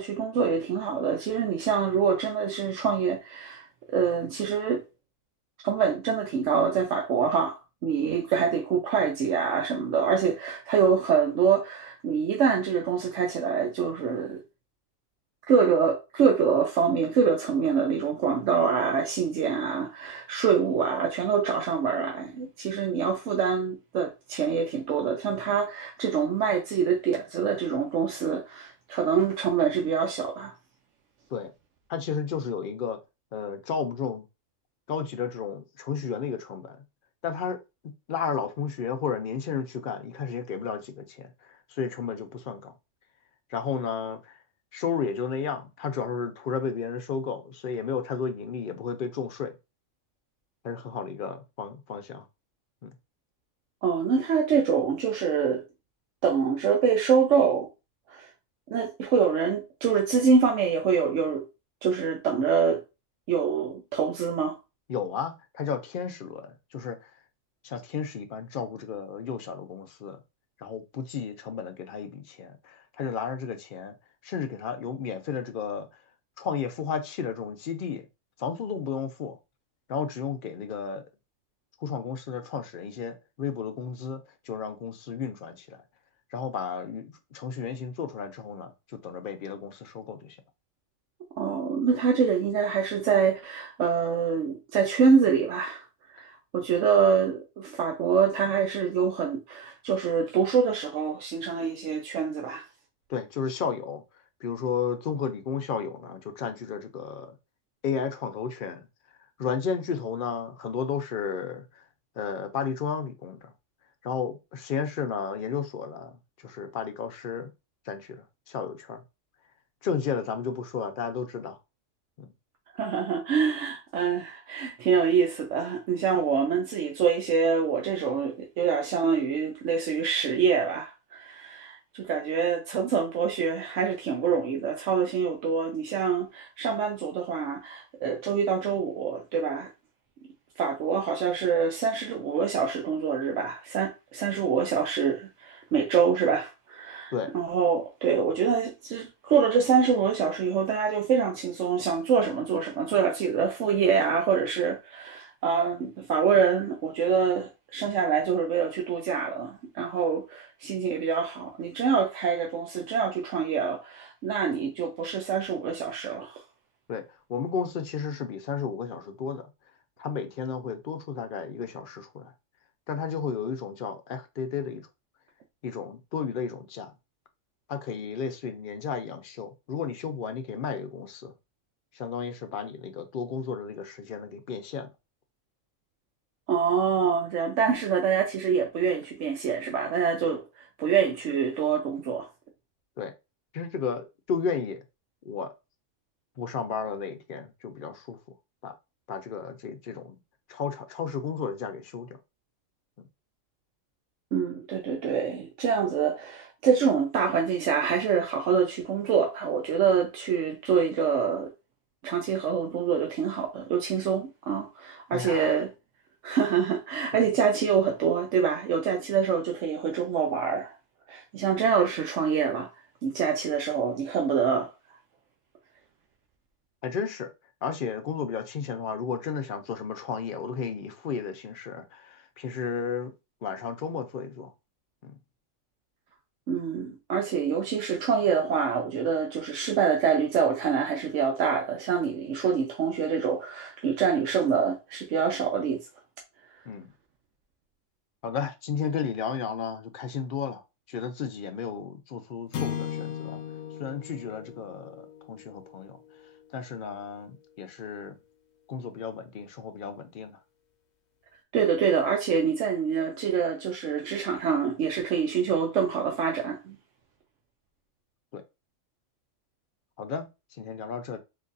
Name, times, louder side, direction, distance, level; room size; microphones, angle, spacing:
voice 1, 0.0-4.8 5.6-14.4 15.5-30.5 53.8-55.6 56.2-57.7 58.1-58.3 58.7-61.4 61.8-62.8 63.3-64.6 91.4-95.9 96.1-102.6 122.8-139.7 140.6-166.4 186.5-192.3 204.3-211.5 212.0-215.7 216.2-220.7 221.1-222.7 223.0-224.7 236.5-245.8 261.5-266.8, right 6 dB, 70° right, 0.9 m, -25 dB
voice 2, 31.9-33.0 33.3-34.2 34.9-36.8 37.2-37.6 38.1-42.7 43.5-44.4 44.7-49.5 50.6-52.3 52.8-52.9 64.9-67.2 67.6-70.2 70.6-74.0 74.2-75.9 76.4-78.1 78.4-79.4 79.9-81.1 81.8-85.8 86.3-90.4 103.1-104.0 104.4-107.4 107.8-108.9 109.4-111.8 112.2-113.5 114.0-116.1 116.4-117.5 117.9-119.0 119.8-121.6 122.2-122.3 147.1-147.3 166.9-169.5 170.0-172.3 172.9-174.9 175.6-176.9 177.7-181.3 181.9-184.9 193.0-193.1 193.5-194.8 195.2-195.5 196.4-198.2 198.6-198.7 199.1-200.2 200.5-202.2 203.0-203.1 215.1-215.6 217.1-217.3 226.8-227.3 227.6-233.1 233.4-234.5 235.0-235.2 246.7-246.9 248.2-250.6 250.9-253.4 253.8-256.0 256.5-258.2 258.7-260.4 268.3-268.4 270.0-270.3 270.6-271.2, left 6 dB, 60° left, 0.6 m, -33 dB
sound 1, 252.5-257.0, left 9 dB, 75° left, 0.9 m, -38 dB
3.9 x 2.5 x 2.5 m
omnidirectional pair, 1.3 m